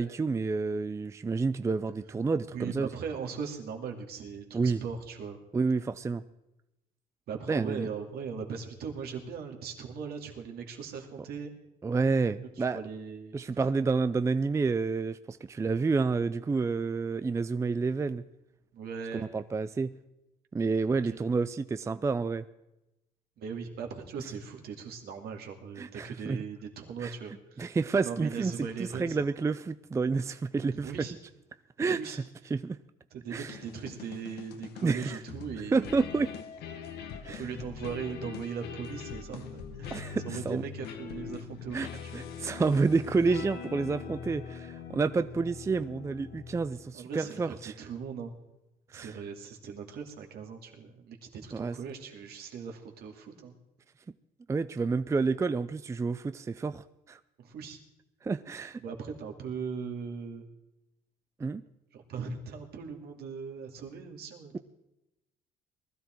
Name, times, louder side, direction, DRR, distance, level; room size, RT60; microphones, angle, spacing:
voice 1, 0.0-2.9 4.5-4.8 5.5-6.2 7.5-7.9 11.8-12.8 13.3-18.2 19.1-20.0 20.5-22.4 25.8-26.4 27.0-27.1 27.6-28.5 28.8-31.1 31.8-32.8 33.3-33.6 34.8-35.2 35.7-36.3 37.2-37.5 39.9-40.7 41.7-47.7 48.9-49.2 51.5-51.8 54.5-57.2 58.2-58.8 61.4-61.6, right 4 dB, 15° right, 13 dB, 0.4 m, -29 dB
voice 2, 2.5-5.4 7.3-11.5 12.7-13.5 18.7-19.3 20.9-21.0 23.4-27.8 28.0-29.3 30.7-31.1 31.8-32.2 33.1-36.0 37.0-42.2 46.9-48.3 48.9-53.5 57.4-57.8 58.8-60.4 61.9-64.6, right 6 dB, 65° right, 3 dB, 2.5 m, -39 dB
Rock music intro for podcasts or shows, 33.5-47.0, left 7 dB, 80° left, 1.4 m, -42 dB
19.5 x 12.5 x 4.5 m, 0.92 s
cardioid pair, 110°, 17 cm